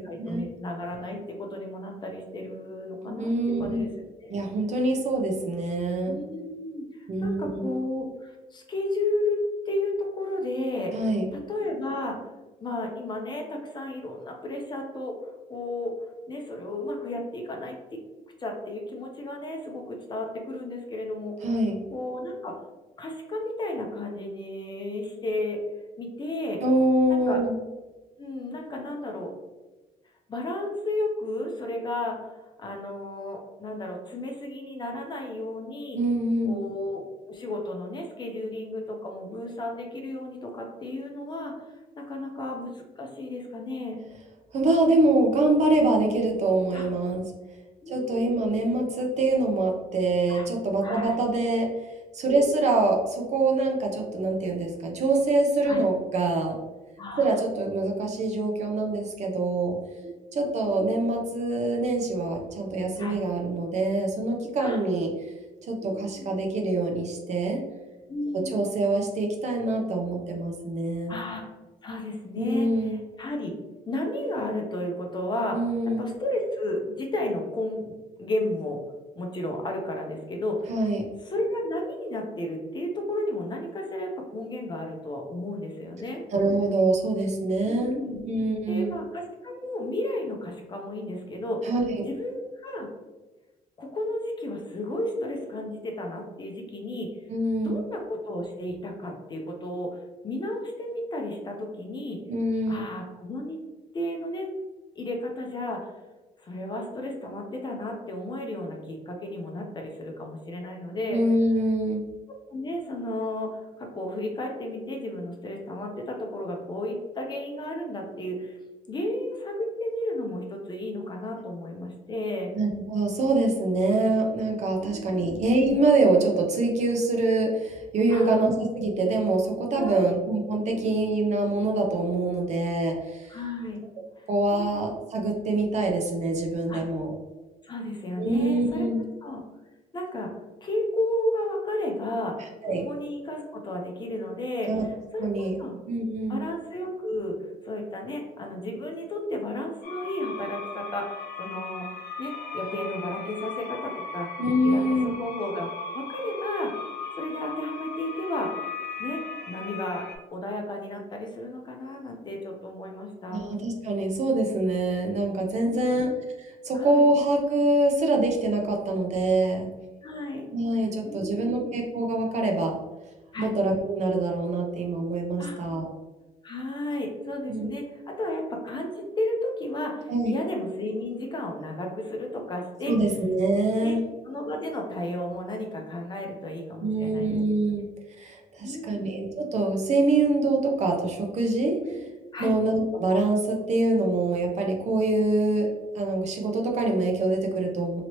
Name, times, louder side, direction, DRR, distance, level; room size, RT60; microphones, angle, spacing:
voice 1, 0.0-3.9 4.2-4.5 6.1-9.4 9.7-10.9 11.3-12.2 12.6-15.2 15.5-15.9 16.3-17.8 18.4-21.3 21.9-22.5 23.0-25.6 26.0-26.6 27.0-27.4 28.2-29.3 30.3-36.0 36.4-37.0 37.3-41.7 42.0-44.0 46.7-46.9 47.8-48.4 50.3-50.5 50.8-51.2 52.3-52.6 55.6-55.8 57.0-57.4 60.0-60.1 60.4-60.7 63.0-63.2 64.6-64.8 65.8-66.3 68.1-68.6 71.1-71.4 71.8-73.5 73.9-75.6 76.0-78.8 79.2-80.7 81.2-86.2 87.6-88.2 88.7-91.7 92.0-92.9 93.8-97.1 97.6-100.0 100.2-102.2 102.7-103.6 103.9-104.5 105.0-105.9 106.4-111.2 112.5-118.6 118.9-122.5 124.8-125.4 128.1-128.5 129.7-130.1 130.7-130.9 133.3-133.8 134.2-134.3 134.5-134.8 136.7-136.8 137.6-138.9 139.2-139.4 139.9-140.3 140.6-144.7 145.1-145.7 146.3-147.4 147.6-151.9 152.2-154.3 154.6-156.8 157.2-158.5 159.0-159.2 159.5-160.0 160.3-163.4 165.6-166.2 166.7-167.1 170.0-170.5 171.0-171.7 173.3-173.5 175.4-175.6 176.4-182.9 183.8-184.0 184.2-187.4 188.6-189.1 191.8-192.0 192.3-192.6, left 1 dB, 30° left, 1 dB, 0.6 m, -33 dB
voice 2, 3.2-3.8 4.3-6.1 7.1-7.7 10.9-11.3 21.4-21.8 26.6-27.6 35.9-36.6 44.5-47.3 47.9-51.7 52.1-56.6 57.2-59.8 60.3-65.1 65.7-67.6 68.3-71.2 72.4-73.0 75.5-76.1 80.7-81.0 86.3-88.0 88.2-88.9 91.6-92.1 97.3-97.8 102.3-102.9 111.1-112.0 122.5-133.4 134.3-137.1 138.2-139.0 142.6-142.8 144.7-144.8 145.2-145.6 145.9-146.4 154.4-155.1 163.3-166.1 166.4-169.7 170.5-172.8 173.4-175.9 177.5-177.7 180.1-180.3 182.9-184.0 186.8-187.8 188.2-191.8 192.4-195.7 195.9-198.0, right 2 dB, 50° right, 1 dB, 0.6 m, -25 dB
sound 1, 149.8-160.2, left 5 dB, 80° left, 0.6 m, -37 dB
2.8 x 2.8 x 3.0 m, 1.1 s
cardioid pair, 135°, 15 cm